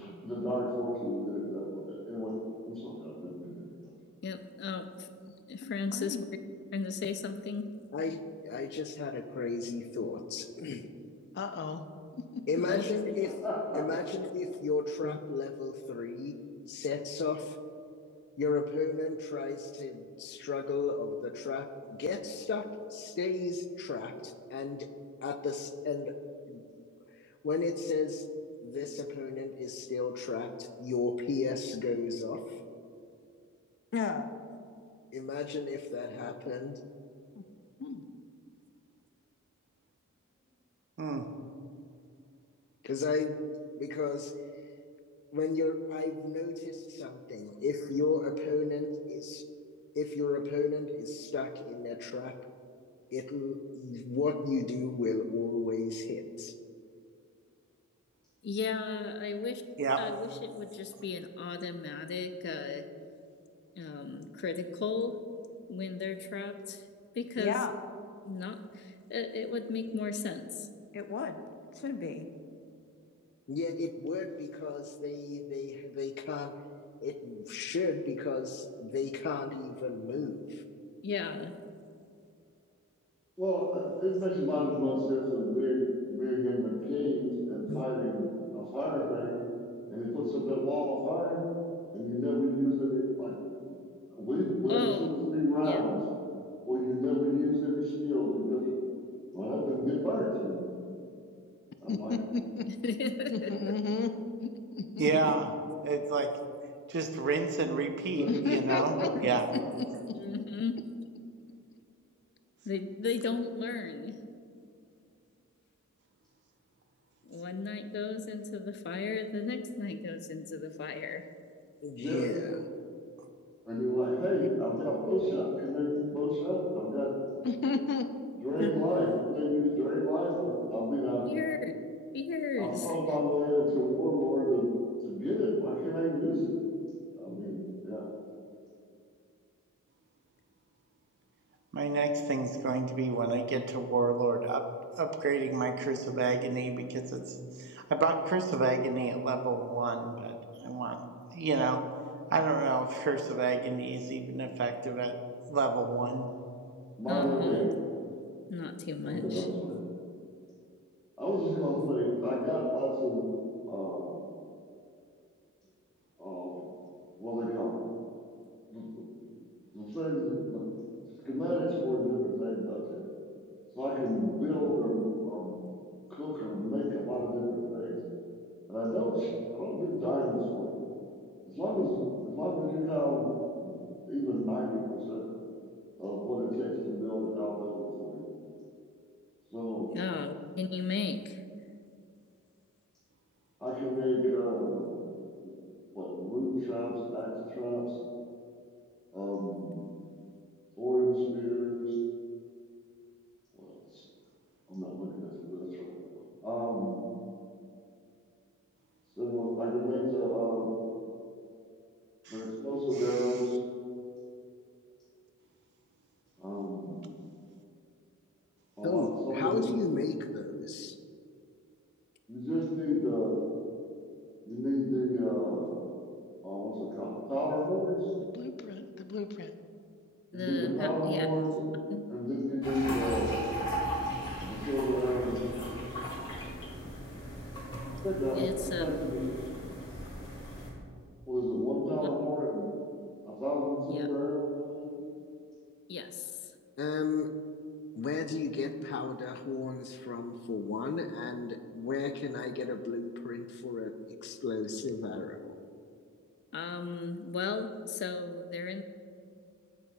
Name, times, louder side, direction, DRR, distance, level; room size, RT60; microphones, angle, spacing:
voice 1, 0.0-2.3 2.6-3.6 13.2-13.8 83.4-89.4 89.9-91.4 91.9-93.3 93.7-93.8 94.1-96.0 96.6-98.6 99.3-100.7 101.8-102.1 108.1-108.3 109.0-109.7 122.0-122.2 123.6-127.1 128.4-131.2 132.6-134.7 135.0-136.5 137.2-138.0 157.0-157.7 159.0-159.8 161.2-164.1 166.2-166.6 167.2-167.7 168.7-169.3 169.7-170.6 171.2-173.0 173.7-175.6 176.1-178.0 178.7-179.3 179.5-180.7 181.5-183.3 183.6-185.2 186.0-188.3 189.5-189.9 193.6-194.9 195.4-195.5 195.9-198.0 199.1-199.8 200.8-201.8 203.6-204.0 204.7-206.1 206.4-207.0 209.2-210.7 212.3-213.6 216.4-217.0 218.8-219.7 222.3-223.4 224.4-225.9 226.4-228.1 230.3-231.6 232.1-233.3 234.4-235.4 238.0-238.4 238.8-239.2 241.3-242.7 243.2-245.0, equal, 5° left, -10 dB, 1.0 m, -31 dB
voice 2, 4.2-5.1 5.5-6.3 6.7-7.6 7.9-10.8 11.3-11.8 12.3-13.3 13.7-16.4 16.7-17.6 18.4-24.9 25.2-26.1 26.5-26.6 27.2-28.3 28.6-32.4 33.9-34.3 35.1-36.8 37.4-37.5 37.8-38.0 42.8-43.4 43.8-44.3 45.3-49.4 50.0-52.3 53.1-56.5 58.4-59.6 60.0-62.8 63.8-65.1 65.7-66.8 67.2-67.9 68.2-70.4 70.9-71.4 71.8-72.3 73.5-76.5 77.0-80.6 81.0-81.5 87.7-87.8 94.7-95.1 95.6-95.8 101.9-104.1 104.4-105.2 108.3-109.7 110.1-110.8 112.7-114.2 117.2-121.2 121.8-122.6 127.4-128.1 128.6-128.7 131.3-131.7 132.1-132.9 157.1-157.7 158.5-159.5 189.9-191.4 218.8-220.9 228.2-229.5 230.3-231.3 231.9-232.0 238.3-238.8 241.9-242.1 243.9-244.1 245.9-246.3 246.8-247.3 247.9-255.5 256.5-258.8, left 4 dB, 45° left, 9 dB, 0.3 m, -34 dB
voice 3, 105.0-105.5 105.8-106.3 106.9-108.9 109.2-109.5 141.7-144.6 145.0-147.2 147.6-150.3 150.6-151.0 151.3-151.8 152.3-155.2 155.5-156.3 212.3-212.4, right 3 dB, 50° right, 8 dB, 0.4 m, -30 dB
sound 1, 232.6-240.7, equal, 20° left, 1.8 m, -38 dB
8.3 x 8.3 x 2.2 m, 2.4 s
head